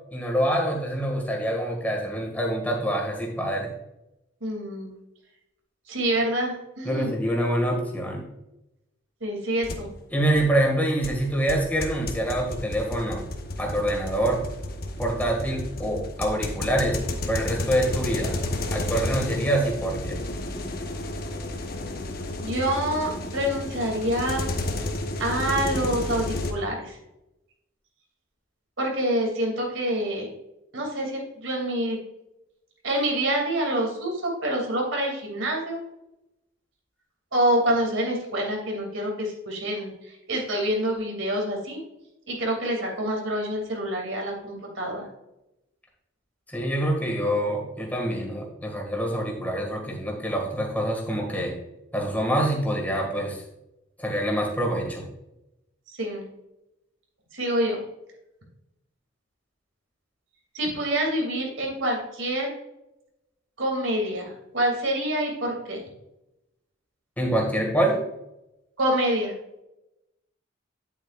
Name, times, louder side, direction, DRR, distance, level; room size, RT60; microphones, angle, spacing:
voice 1, 0.1-3.7 6.9-8.3 10.1-13.3 13.6-14.4 15.0-17.0 17.3-18.4 18.7-20.2 46.5-51.6 51.9-53.4 54.0-55.0 67.2-68.0, right 1 dB, 10° left, 0 dB, 1.8 m, -26 dB
voice 2, 4.4-4.9 5.9-7.1 9.2-9.9 22.4-24.5 25.2-27.0 28.8-30.3 30.7-32.0 32.8-35.8 37.3-41.8 42.3-45.1 55.9-56.2 57.3-57.8 60.5-62.5 63.6-65.8 68.8-69.3, right 1 dB, 75° right, 0 dB, 2.7 m, -26 dB
sound 1, 9.6-9.8 10.4-10.5 11.0-26.5, left 2 dB, 50° left, 0.9 m, -31 dB
9.4 x 8.2 x 2.5 m, 0.91 s
head